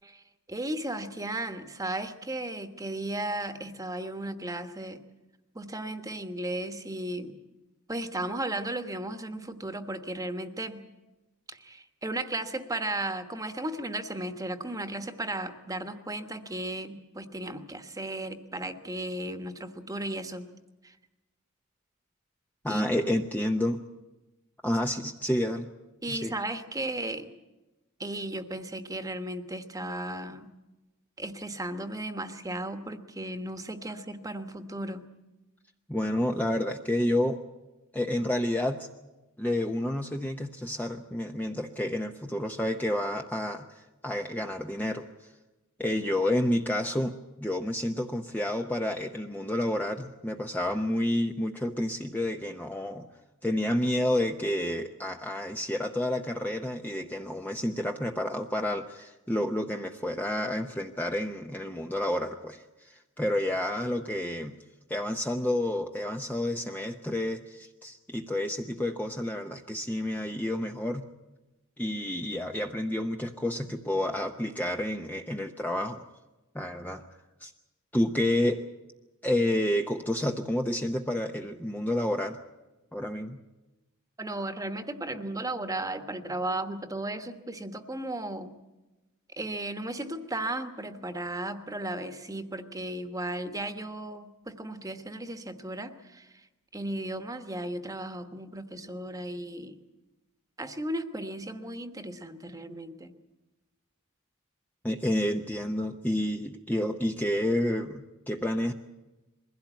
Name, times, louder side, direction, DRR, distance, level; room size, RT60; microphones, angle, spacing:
voice 1, 0.5-5.0 5.5-7.3 7.9-10.8 11.5-20.5 20.8-21.0 22.7-22.8 26.0-27.3 28.0-30.5 31.2-35.1 84.2-88.6 89.4-96.3 96.7-99.8 100.6-103.1, right 1 dB, 15° right, 8 dB, 1.2 m, -35 dB
voice 2, 22.6-23.8 24.6-25.7 26.1-26.3 35.9-37.4 37.9-38.9 39.4-45.1 45.8-53.1 53.4-64.5 64.9-71.1 71.8-76.0 76.5-77.0 77.4-77.5 77.9-78.6 79.2-82.4 82.9-83.4 104.8-108.7, left 1 dB, 10° left, 4 dB, 0.7 m, -30 dB
22.0 x 16.0 x 9.2 m, 1.1 s
head